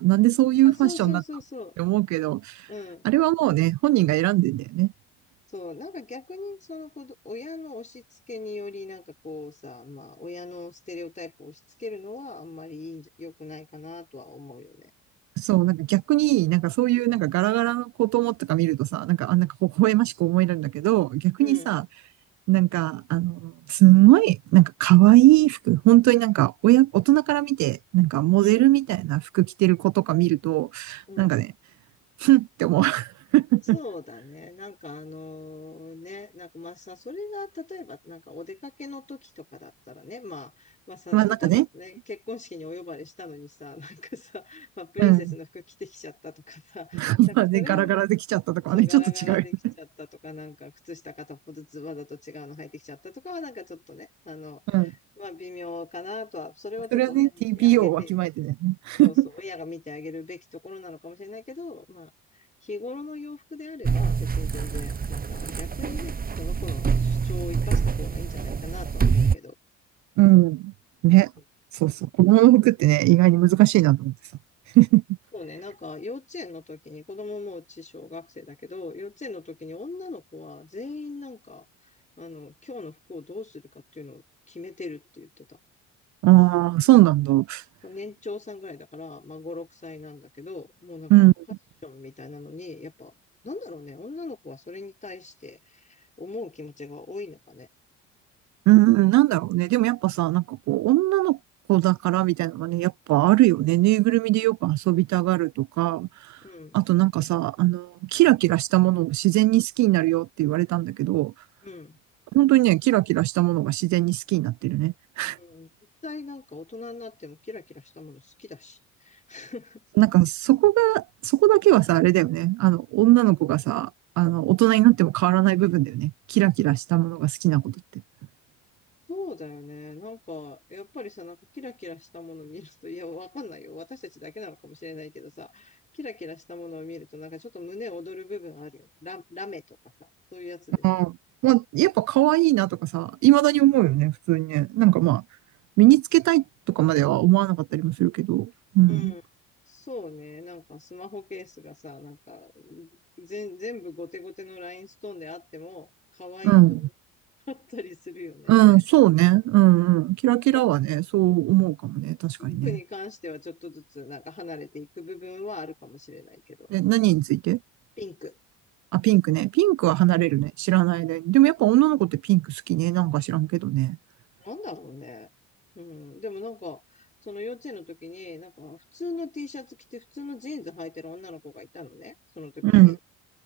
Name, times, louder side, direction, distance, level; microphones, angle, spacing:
voice 1, 0.0-1.2 1.8-2.7 3.0-4.9 15.4-21.8 22.5-31.5 32.2-33.8 41.1-41.7 45.0-45.2 46.9-49.4 54.7-54.9 56.9-59.3 70.2-70.7 71.0-71.3 71.7-74.1 74.7-75.0 86.2-87.6 91.1-91.3 98.7-101.4 101.7-106.4 106.7-111.3 112.3-115.4 120.0-123.9 124.2-127.7 140.8-141.2 141.4-145.2 145.8-148.5 148.7-149.1 156.4-156.8 158.5-162.8 166.7-167.6 168.9-174.0 182.6-183.0, right 18 dB, 55° right, 0.5 m, -20 dB
voice 2, 0.6-1.8 2.7-3.1 5.5-14.9 21.4-21.8 28.4-28.7 31.1-31.4 33.7-48.0 48.7-58.1 59.0-69.5 75.3-85.6 87.8-91.3 91.8-93.2 93.4-97.7 106.4-106.8 111.6-112.0 115.4-115.7 116.0-119.8 129.1-140.9 148.9-149.2 149.7-152.9 153.2-156.8 157.5-158.9 160.5-160.6 162.4-166.7 168.0-168.4 174.4-175.3 175.8-182.9, left 3 dB, 20° left, 5.6 m, -40 dB
sound 1, 63.8-69.4, right 5 dB, 25° right, 1.1 m, -25 dB
hypercardioid pair, 60°, 35 cm